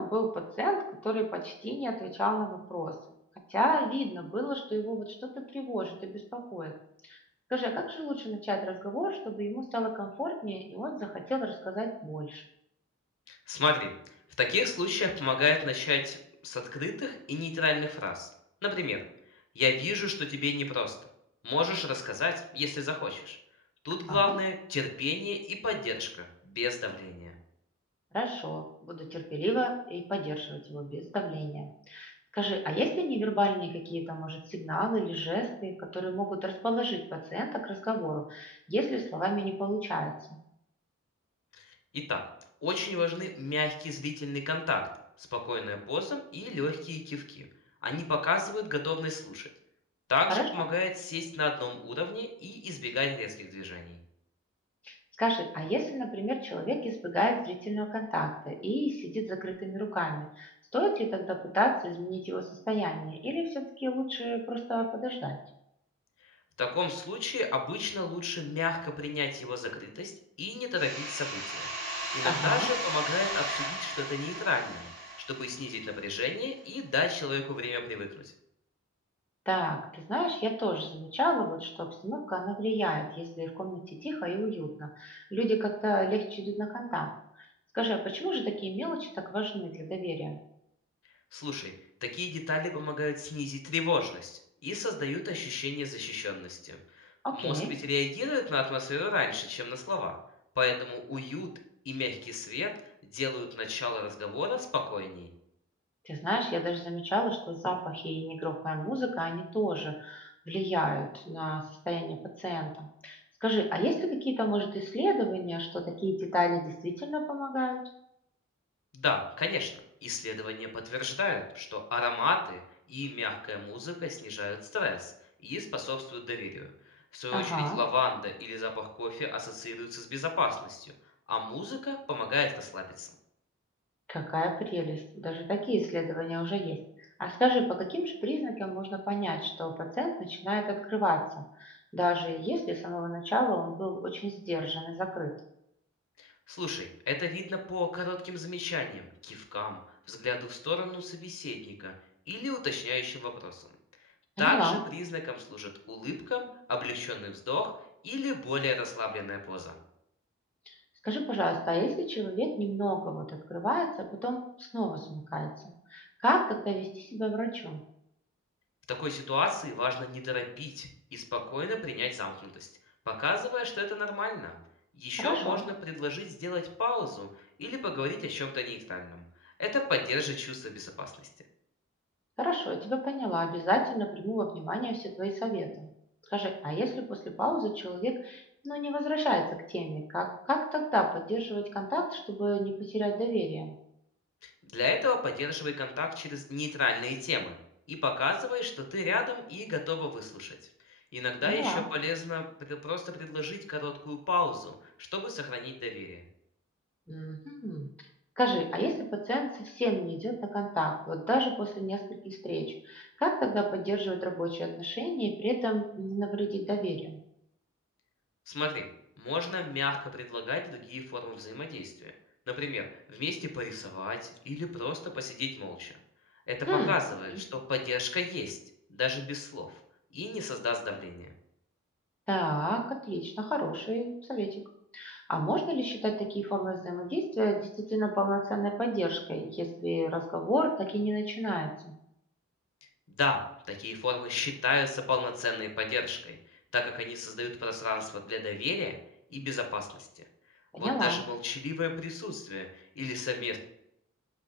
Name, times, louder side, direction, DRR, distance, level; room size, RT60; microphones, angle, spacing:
voice 1, 0.0-2.9 3.5-6.7 7.0-7.2 7.5-12.4 24.1-24.4 28.1-40.4 50.3-50.5 54.9-65.4 72.2-72.7 79.5-87.1 87.7-90.4 97.2-97.7 106.1-117.8 127.3-127.8 134.1-136.8 137.2-145.3 154.4-154.8 160.7-160.8 161.0-163.2 163.5-165.5 165.9-167.8 175.2-175.6 182.4-185.9 186.3-193.7 201.4-201.8 207.1-207.9 208.4-217.2 226.7-226.9 232.3-234.6 234.9-241.9 250.7-251.2, equal, 5° left, 0 dB, 0.4 m, -31 dB
voice 2, 13.3-13.9 14.4-18.3 18.6-19.0 19.6-21.0 21.4-23.4 23.8-27.3 41.6-41.7 41.9-42.2 42.6-44.8 45.3-47.5 47.8-49.5 50.1-54.0 66.6-70.1 70.4-71.7 72.1-74.9 75.3-78.3 91.3-91.7 92.0-100.2 100.6-101.5 101.9-102.7 103.0-105.3 118.9-119.7 120.0-122.6 122.9-125.1 125.4-126.7 127.1-130.9 131.3-133.1 146.2-149.8 150.1-151.9 152.3-153.6 154.4-157.7 158.0-159.8 168.9-172.7 173.1-174.6 175.0-177.3 177.6-181.1 194.4-197.6 197.9-200.6 200.9-204.7 205.1-206.2 218.5-218.8 219.2-222.1 222.5-225.9 226.5-228.6 228.9-229.7 230.1-231.3 243.1-243.4 243.7-246.4 246.7-249.0 249.3-250.1 250.8-253.6, left 4 dB, 85° left, 5 dB, 0.5 m, -32 dB
sound 1, 70.8-76.3, right 1 dB, 35° right, 1.0 m, -36 dB
5.3 x 2.4 x 2.5 m, 0.74 s
head